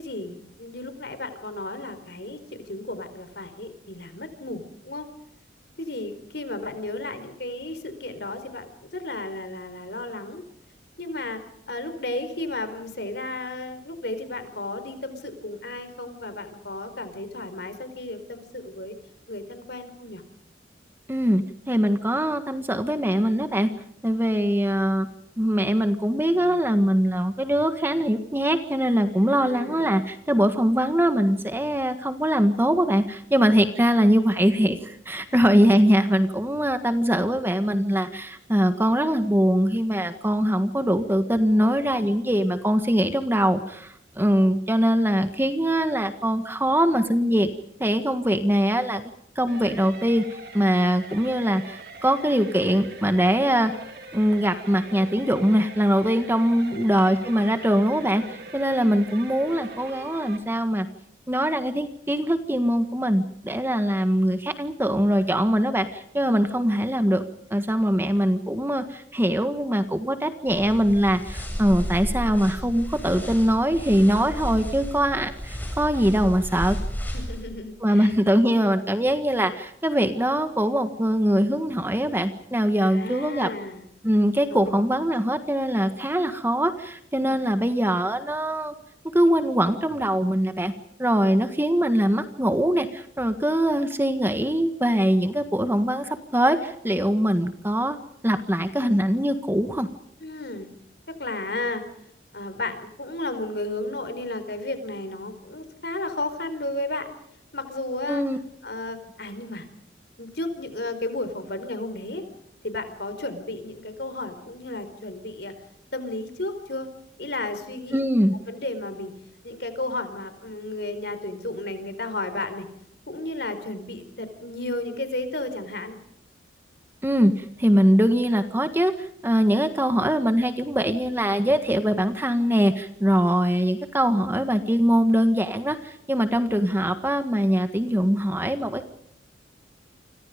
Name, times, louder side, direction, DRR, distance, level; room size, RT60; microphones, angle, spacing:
voice 1, 0.0-2.4 2.7-5.1 5.8-10.4 11.0-11.4 11.7-18.9 19.3-20.2 29.0-29.9 56.7-56.9 57.4-57.5 77.1-78.1 82.8-83.9 84.5-84.8 87.3-87.4 100.2-100.7 101.2-101.8 102.3-107.1 107.5-108.2 108.6-109.7 110.2-112.2 112.6-115.5 115.9-116.9 117.2-118.0 118.5-119.1 119.4-122.7 123.1-126.0, left 2 dB, 65° left, 10 dB, 4.6 m, -33 dB
voice 2, 21.1-23.7 24.0-25.1 25.4-47.5 47.8-50.2 50.5-53.7 54.1-60.9 61.3-67.2 67.5-76.8 77.8-83.5 84.0-88.7 89.1-90.7 91.0-98.0 98.2-99.9 108.1-108.4 117.9-118.3 127.0-138.9, equal, 15° right, 9 dB, 1.6 m, -22 dB
sound 1, 49.5-60.4, right 3 dB, 60° right, 4.1 m, -42 dB
sound 2, 70.5-77.4, equal, 10° left, 7.0 m, -32 dB
29.5 x 25.5 x 5.2 m, 0.75 s
head